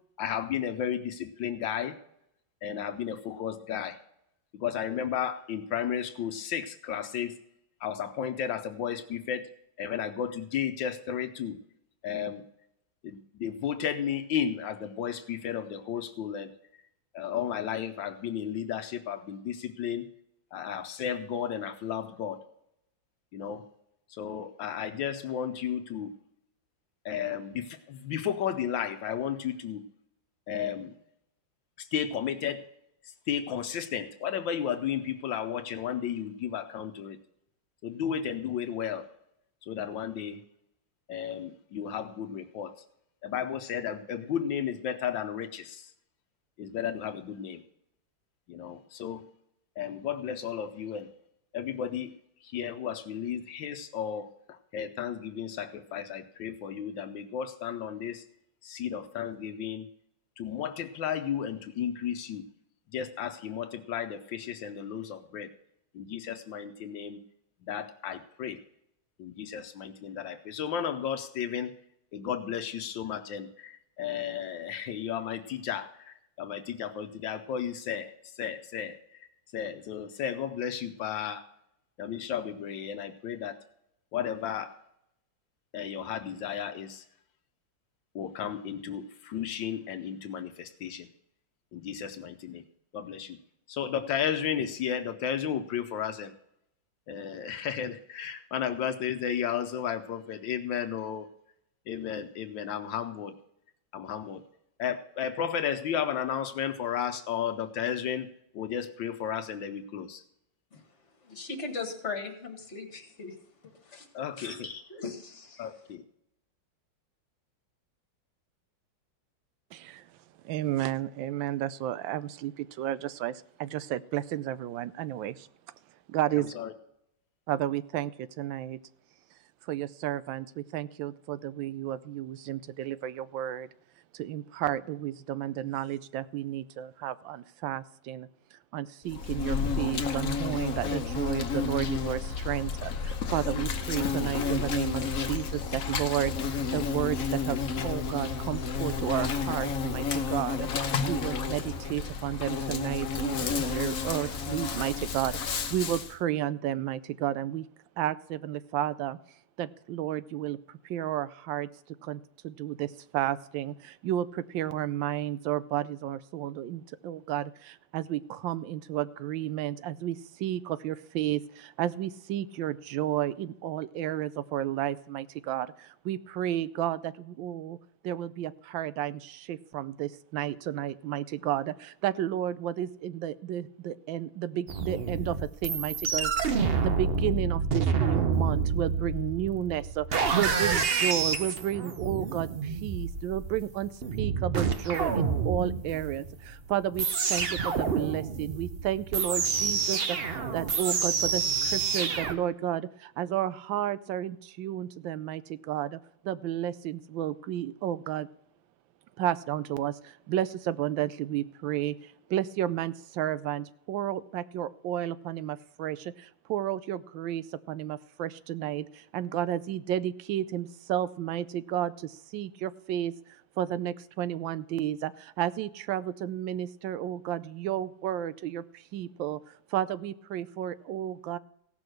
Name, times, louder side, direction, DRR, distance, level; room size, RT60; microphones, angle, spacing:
voice 1, 0.2-2.0 2.6-4.0 4.5-7.4 7.8-9.5 9.8-11.6 12.0-12.4 13.0-16.5 17.1-20.1 20.5-22.4 23.3-23.6 24.1-26.1 27.0-29.8 30.5-30.9 31.8-32.6 33.0-37.2 37.8-39.1 39.6-40.4 41.1-42.7 43.2-45.9 46.6-47.6 48.5-49.2 49.8-51.1 51.5-52.1 52.4-58.2 58.6-59.9 60.4-62.4 62.9-65.5 65.9-67.2 67.6-68.6 69.2-71.7 72.1-79.0 79.5-81.4 82.0-83.6 84.1-84.7 85.7-87.0 88.1-91.1 91.7-92.6 92.9-93.4 93.7-96.3 97.1-101.3 101.9-103.3 103.9-104.4 104.8-108.3 108.5-110.2 114.1-114.5 115.6-116.0 126.4-126.7, left 8 dB, 75° left, 8 dB, 1.4 m, -33 dB
voice 2, 111.2-113.4 113.6-114.1 114.4-115.7, left 4 dB, 40° left, 4 dB, 1.9 m, -39 dB
voice 3, 119.7-120.1 120.4-125.5 126.1-126.6 127.5-128.8 129.6-133.7 134.1-157.7 158.0-159.2 159.6-177.8 178.0-193.9 194.2-208.3 209.2-231.4, right 12 dB, 80° right, 16 dB, 1.3 m, -32 dB
Insect, 139.1-156.1, left 6 dB, 55° left, 1.2 m, -31 dB
sound 1, 184.7-202.3, right 5 dB, 50° right, 0.7 m, -28 dB
16.5 x 6.2 x 6.4 m, 0.76 s
omnidirectional pair, 2.1 m